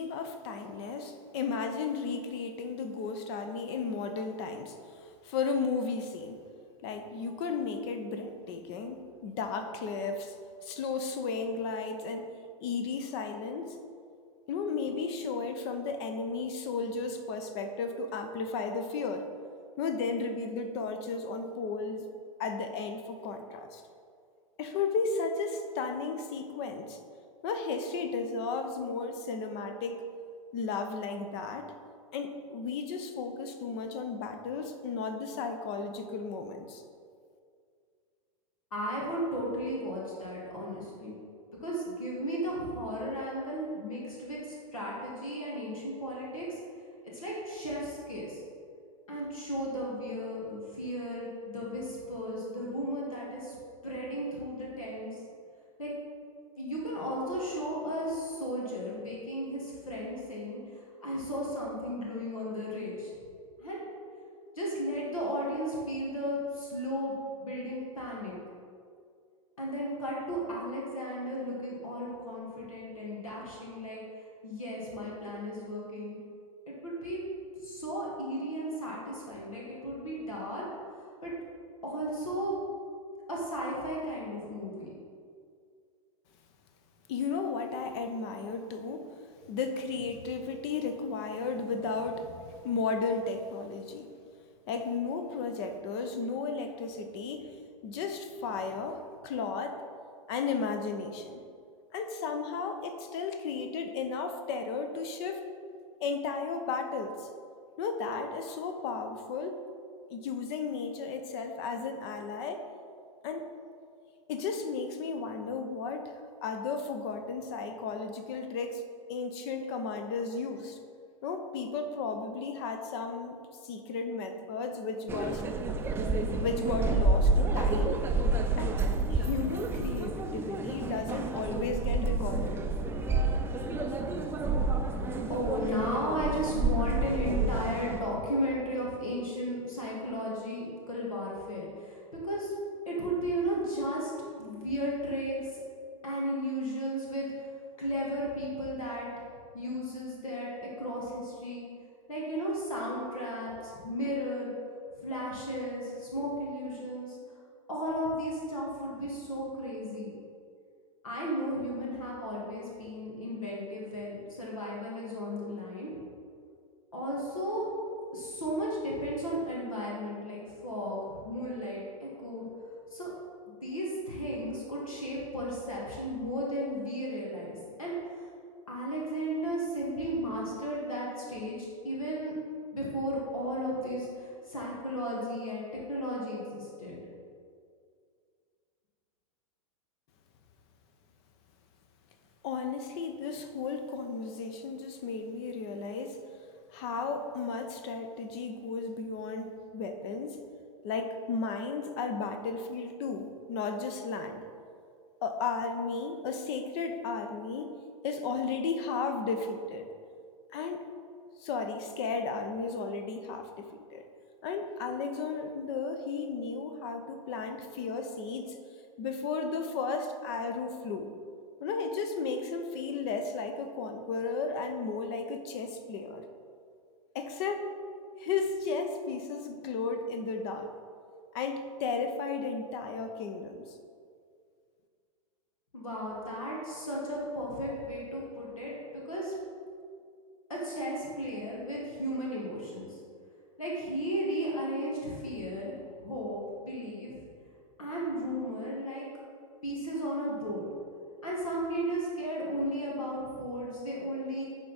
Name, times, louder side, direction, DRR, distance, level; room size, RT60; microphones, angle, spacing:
voice 1, 0.0-6.4 6.8-10.3 10.6-12.3 12.6-13.8 14.5-19.3 19.8-22.1 22.4-23.8 24.6-27.0 27.4-30.0 30.5-31.7 32.1-36.8 87.1-89.1 89.5-94.1 94.7-97.6 97.8-99.8 100.3-101.4 101.9-105.4 106.0-107.3 107.8-109.6 110.1-112.6 113.2-113.5 114.3-118.8 119.1-120.8 121.2-125.4 126.4-128.0 128.6-128.7 129.1-132.6 192.4-196.2 196.7-200.4 200.8-204.4 205.2-207.7 208.0-209.9 210.5-210.9 211.4-214.1 214.4-218.6 219.0-221.1 221.6-226.2 227.1-227.7 228.2-230.7 231.3-233.8, left 4 dB, 50° left, 7 dB, 0.8 m, -34 dB
voice 2, 38.7-41.1 41.6-46.5 47.1-48.4 49.1-53.6 53.8-55.1 55.8-55.9 56.6-63.2 63.6-63.8 64.6-68.4 69.6-74.0 74.4-76.2 76.7-77.2 77.6-80.7 81.2-81.3 81.8-82.5 83.3-84.9 135.3-142.5 142.9-144.1 144.4-145.6 146.0-147.3 147.8-149.1 149.5-151.6 152.1-154.5 155.0-157.2 157.7-160.1 161.0-165.9 166.9-167.7 168.1-172.5 172.9-173.1 173.6-178.3 178.7-182.4 182.7-187.0 235.7-239.3 240.5-243.0 243.6-247.2 247.8-249.1 249.6-250.7 251.2-254.4, equal, 75° left, -4 dB, 1.7 m, -35 dB
sound 1, 125.1-138.0, right 2 dB, 15° right, 0.5 m, -29 dB
11.0 x 3.8 x 4.0 m, 2.2 s
figure-of-eight pair, 95°, 18 cm